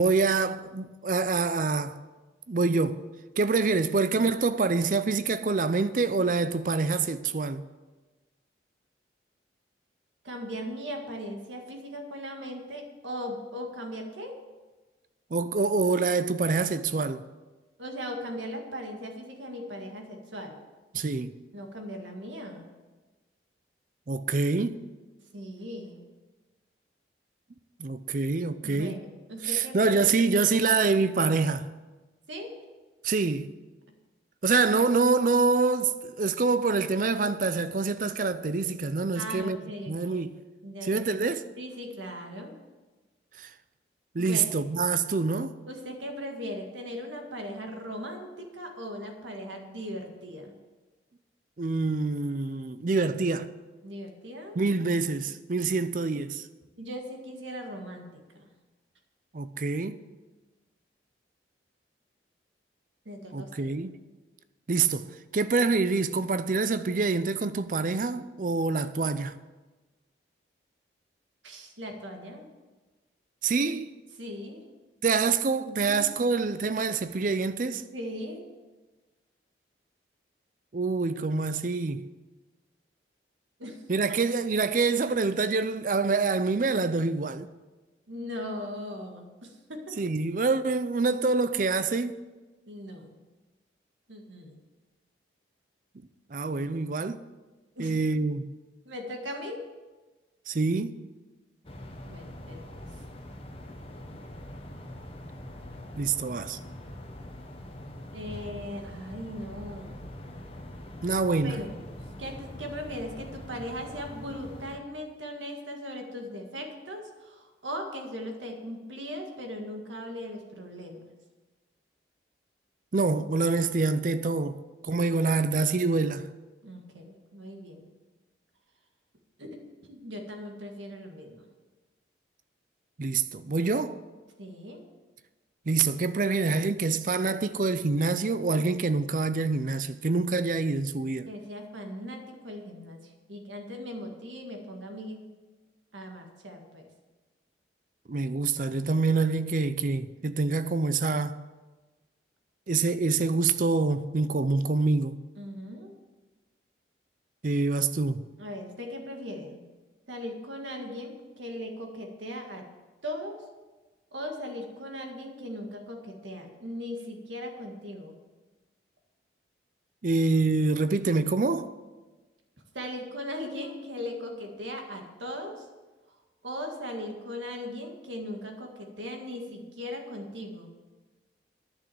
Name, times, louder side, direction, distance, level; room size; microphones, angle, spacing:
voice 1, 0.0-1.9 2.5-3.0 3.4-7.6 15.3-17.2 20.9-21.3 24.1-24.8 27.8-29.0 29.4-31.7 33.0-33.5 34.4-39.6 39.9-40.3 40.8-41.4 43.4-43.5 44.1-45.5 51.6-53.5 54.6-56.5 59.3-60.0 63.3-64.0 64.7-65.1 65.3-69.3 73.4-73.9 75.0-77.8 80.7-82.0 83.9-87.5 90.0-92.2 96.3-97.2 97.8-98.5 100.5-100.9 106.0-106.6 111.0-111.6 122.9-124.6 124.8-126.3 133.0-134.0 135.7-141.3 148.1-151.4 152.7-155.2 157.4-158.2 170.0-171.7, right 4 dB, 45° right, 0.5 m, -26 dB
voice 2, 10.2-14.4 17.8-20.6 21.5-22.7 25.3-26.0 28.6-30.3 32.3-32.5 39.2-40.2 40.6-41.3 41.6-42.5 44.2-44.4 45.7-50.5 53.8-54.6 56.8-58.0 58.3-58.5 63.1-63.7 71.4-72.5 74.2-74.6 75.9-76.3 77.6-78.4 83.6-83.8 88.1-90.0 92.7-93.1 94.1-94.6 97.8-98.0 98.9-99.6 102.0-102.8 108.1-110.0 111.4-111.7 112.2-121.1 126.6-127.9 129.4-129.6 129.9-131.4 134.4-134.8 141.3-145.2 145.9-146.9 155.4-155.9 158.4-159.6 160.1-162.6 163.0-163.4 164.1-168.2 172.7-175.7 176.4-180.7, equal, 90° right, 1.9 m, -38 dB
sound 1, 101.6-114.8, left 1 dB, 30° left, 1.0 m, -43 dB
10.5 x 6.3 x 8.5 m
head